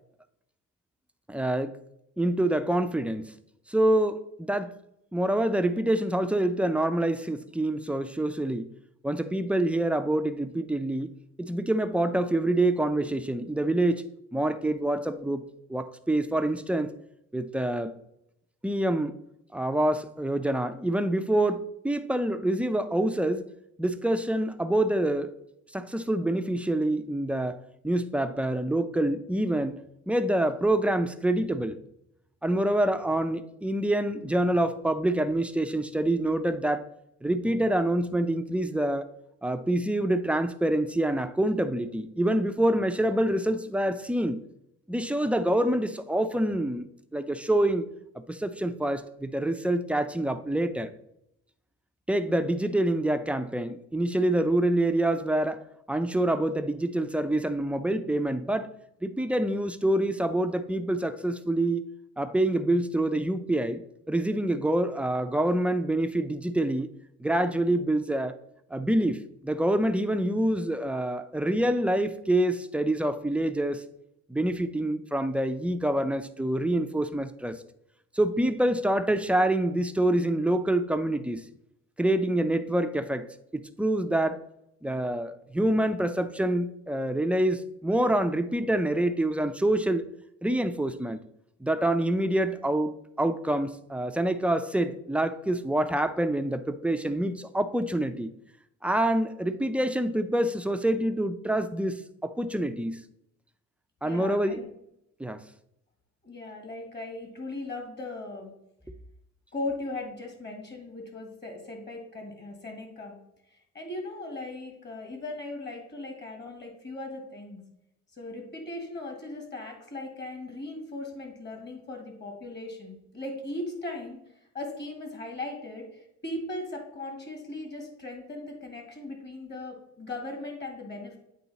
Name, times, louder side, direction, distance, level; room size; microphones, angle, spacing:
voice 1, 1.3-1.8 2.2-3.3 3.7-4.7 5.1-8.7 9.0-11.1 11.4-14.0 14.3-15.4 15.7-16.9 17.3-18.0 18.6-19.1 19.5-23.5 23.8-25.3 25.7-31.8 32.4-36.9 37.2-39.1 39.4-44.4 44.9-47.8 48.3-50.9 52.1-58.7 59.0-61.8 62.2-63.8 64.1-66.9 67.2-68.4 68.7-73.8 74.3-77.6 78.1-81.4 82.0-83.3 83.5-84.4 84.8-90.0 90.4-91.2 91.6-98.3 98.8-103.0 104.0-104.6 105.2-105.4, right 1 dB, 5° right, 0.4 m, -26 dB
voice 2, 104.0-104.7 106.2-108.5 109.5-113.2 113.5-117.6 118.1-124.2 124.5-131.2, left 2 dB, 35° left, 1.9 m, -38 dB
8.6 x 3.8 x 4.0 m
cardioid pair, 90°, 30 cm